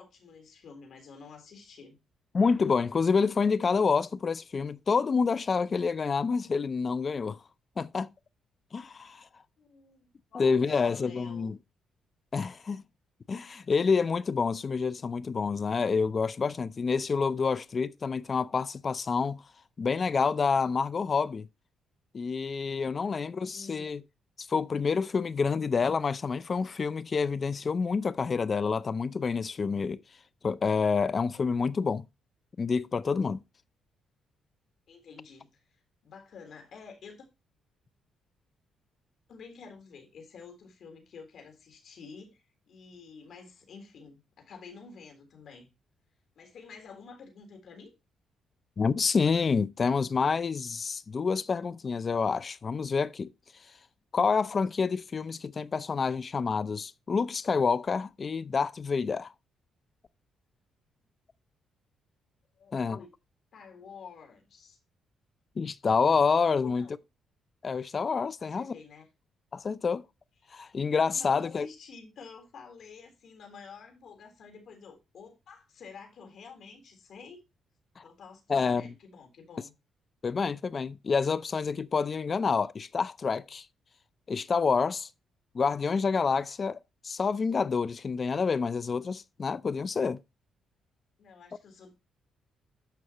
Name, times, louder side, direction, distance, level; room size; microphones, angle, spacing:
voice 1, 0.0-2.0 9.6-11.5 23.0-24.0 34.9-35.6 36.0-37.3 39.3-45.7 46.4-47.9 62.6-63.1 63.5-64.8 66.6-67.0 68.4-69.1 70.4-70.6 71.1-77.4 78.0-79.7 91.2-91.9, left 5 dB, 65° left, 3.6 m, -49 dB
voice 2, 2.3-7.4 7.8-8.1 8.7-9.2 10.3-11.6 12.3-12.8 13.3-19.4 19.8-21.5 22.1-24.0 24.4-30.0 30.4-32.0 32.6-33.4 48.8-53.3 54.1-59.3 62.7-63.0 65.6-66.9 67.6-68.7 69.5-70.0 70.5-71.7 78.0-78.1 78.5-78.9 80.2-83.7 84.3-85.1 85.5-86.8 87.0-90.2, left 5 dB, 40° left, 0.5 m, -28 dB
12.5 x 5.8 x 3.0 m
cardioid pair, 95°, 0 cm